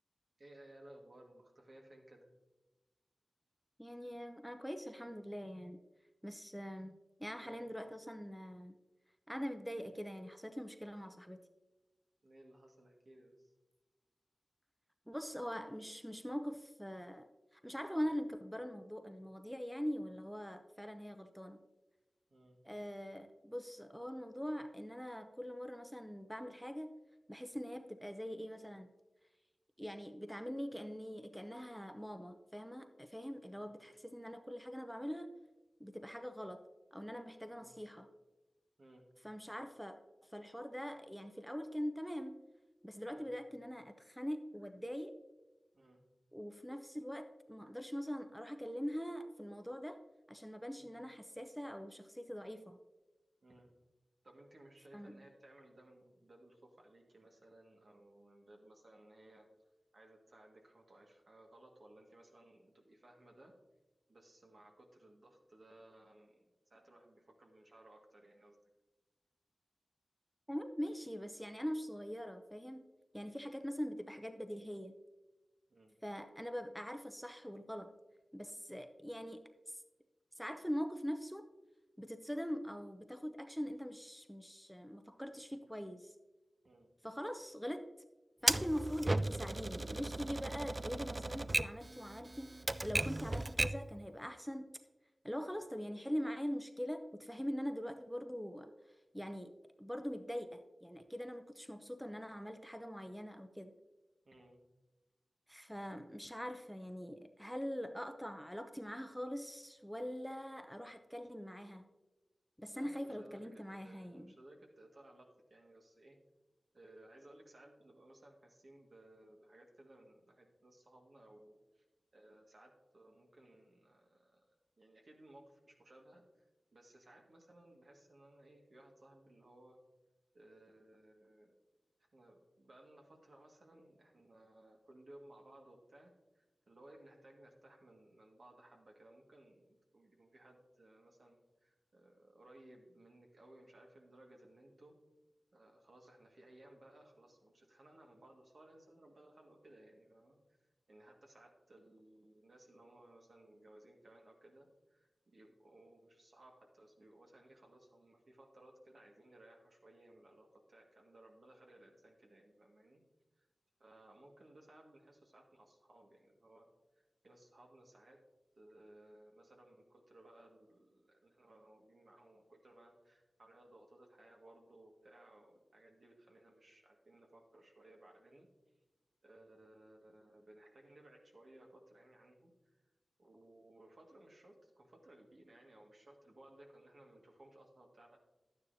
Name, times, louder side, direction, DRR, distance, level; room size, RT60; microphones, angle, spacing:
voice 1, 0.4-2.3 7.4-7.6 12.2-13.5 22.3-22.6 33.5-33.7 37.5-37.8 38.8-39.0 43.1-43.3 45.7-46.0 50.8-51.0 53.4-53.7 54.2-59.5 59.9-63.6 64.1-66.4 66.7-68.6 75.7-76.0 86.6-86.9 95.5-95.6 104.2-104.6 112.7-116.2 116.7-121.8 122.1-124.5 124.8-126.4 126.7-129.8 130.3-131.6 132.1-145.0 145.5-150.4 150.9-163.0 163.4-163.5 163.8-166.7 167.0-168.2 168.6-178.5 179.2-182.8 183.2-188.2, right 1 dB, 65° right, 1 dB, 1.8 m, -61 dB
voice 2, 3.8-5.8 6.2-8.8 9.3-11.4 15.1-21.6 22.6-26.9 27.3-28.9 29.8-35.3 35.8-36.6 36.9-38.1 39.2-40.0 40.3-42.3 42.8-45.1 46.3-50.0 50.3-52.8 54.9-55.2 70.5-72.8 73.1-75.0 76.0-77.9 78.3-79.8 80.4-81.5 82.0-86.1 87.0-87.9 88.4-92.5 92.8-94.7 95.2-98.7 99.1-103.7 105.5-111.9 112.6-114.3, equal, ahead, 7 dB, 0.6 m, -43 dB
Typewriter, 88.5-93.9, right 2 dB, 35° right, 0.3 m, -36 dB
11.5 x 9.6 x 2.7 m, 1.1 s
cardioid pair, 50°, 0 cm